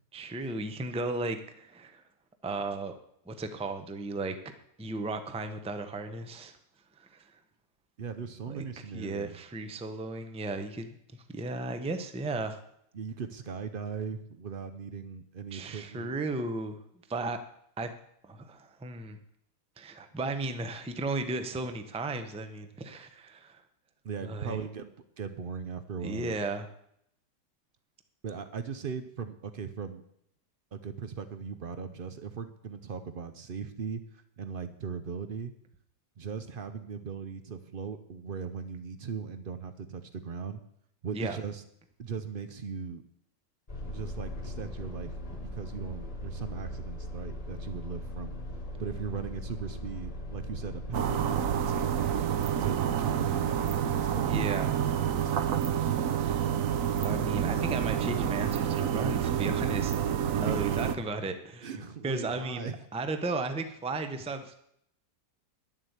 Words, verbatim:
True. You can go like uh what's it called? Where you like you rock climb without a harness. Yeah, there's so many Like yeah, scenarios. free soloing. Yeah, you could yeah, I guess yeah. Yeah, you could skydive without needing any equipment. True. But I hmm. But I mean, you can only do it so many times. I mean, Yeah, it'd probably like get get boring after a while. yeah. But I, I just say it from okay, from a good perspective you brought up, just if we're gonna talk about safety and like durability, just having the ability to float where when you need to and don't have to touch the ground would Yeah. just just makes you just like extends your life because you don't there's some accidents right that you would live from. But if you're running at super speed, like you said, a penguin is gonna take much longer to Yeah. to land. I mean, I think I might change my answer to run, to be honest. Now that we talk about it. Because Wait, I mean, why? I don't know. I think fly just sounds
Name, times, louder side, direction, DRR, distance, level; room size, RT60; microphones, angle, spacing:
voice 1, 0.1-2.0 2.4-3.0 3.3-4.4 4.8-6.6 7.0-7.3 8.4-8.6 8.9-10.9 11.3-12.6 15.5-16.8 17.1-17.4 17.8-17.9 18.2-19.2 19.8-23.6 24.2-24.6 26.0-26.7 41.1-41.4 54.2-54.7 56.2-56.5 57.0-59.9 60.4-61.7 62.0-64.5, right 2 dB, 10° right, 8 dB, 0.4 m, -35 dB
voice 2, 8.0-9.4 12.9-16.1 24.0-24.9 25.2-26.3 28.2-30.0 30.7-34.0 34.4-35.5 36.2-40.6 41.0-41.6 42.0-43.0 43.9-45.1 45.5-48.4 48.8-52.2 52.6-54.5 54.9-55.5 55.8-56.0 60.4-60.8 61.6-62.8, right 6 dB, 80° right, 10 dB, 0.4 m, -38 dB
sound 1, 43.7-52.1, left 1 dB, 25° left, 1.2 m, -39 dB
sound 2, 50.9-61.0, right 9 dB, 60° right, 0.9 m, -28 dB
11.0 x 7.5 x 8.1 m, 0.73 s
omnidirectional pair, 1.9 m